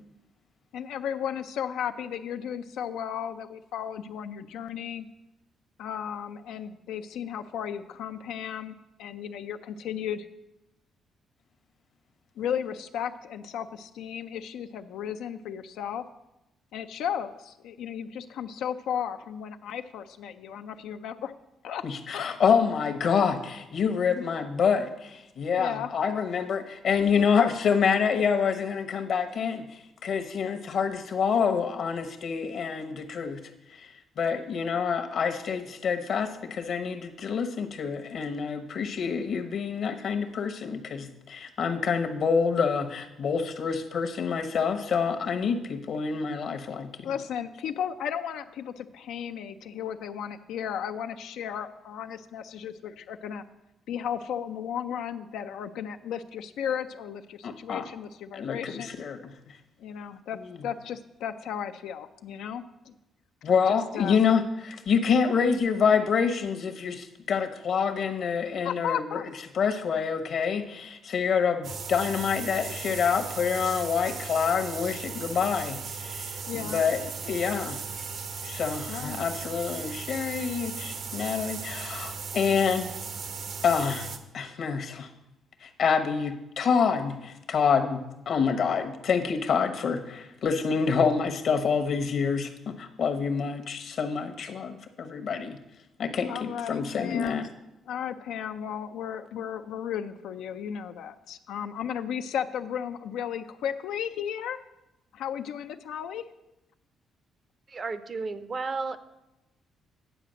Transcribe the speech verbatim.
And everyone is so happy that you're doing so well, that we followed you on your journey. Um, and they've seen how far you've come, Pam, and you know, your continued really respect and self-esteem issues have risen for yourself. And it shows. You know, you've just come so far from when I first met you. I don't know if you remember. Oh my God, you ripped my butt. Yeah, yeah, I remember. And you know, I was so mad at you, I wasn't going to come back in. Because, you know, it's hard to swallow honesty and the truth. But, you know, I, I stayed steadfast because I needed to listen to it. And I appreciate you being that kind of person, because I'm kind of bold, uh, bolsterous person myself, so I need people in my life like you. Listen, people, I don't want people to pay me to hear what they want to hear. I want to share honest messages which are going to be helpful in the long run, that are going to lift your spirits or lift your situation, uh-huh. lift your vibration. You know, that's that's just, that's how I feel, you know? Well, just, uh, you know, you can't raise your vibrations if you've got a clog in the in the expressway, okay? So you gotta dynamite that shit out, put it on a white cloud, and wish it goodbye. Yeah. But yeah, so yeah. Absolutely, Sherry, Natalie, and uh, Marisol, Abby, Todd, Todd. Oh my God, thank you, Todd, for listening to all my stuff all these years. Love you much, so much love, everybody. I can't keep right, from saying Pam. that. All right, Pam. Well, we're we're we're rooting for you. You know that. Um, I'm gonna reset the room really quickly here. How are we doing, Natalie? We are doing well.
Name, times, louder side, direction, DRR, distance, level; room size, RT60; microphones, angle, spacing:
voice 1, 0.7-5.1 5.8-10.3 12.4-16.0 16.7-21.3 21.6-21.8 22.1-22.3 25.6-25.9 47.0-53.4 53.9-58.9 59.8-63.0 63.5-64.2 68.6-69.2 76.5-76.8 78.9-79.2 96.3-97.4 97.9-104.6 105.1-106.2, left 8 dB, 85° left, 8 dB, 0.4 m, -34 dB
voice 2, 21.8-33.4 33.7-47.1 57.4-57.8 58.3-59.3 60.4-60.6 63.4-69.2 69.5-77.8 78.4-82.9 83.6-84.1 84.3-85.1 85.6-95.6 96.0-97.5, left 6 dB, 60° left, 6 dB, 1.0 m, -27 dB
sound 1, 71.6-84.2, right 5 dB, 65° right, 0.9 m, -37 dB
voice 3, 107.7-109.0, right 4 dB, 40° right, 12 dB, 0.6 m, -33 dB
9.2 x 4.9 x 7.5 m, 0.93 s
cardioid pair, 90°, 0 cm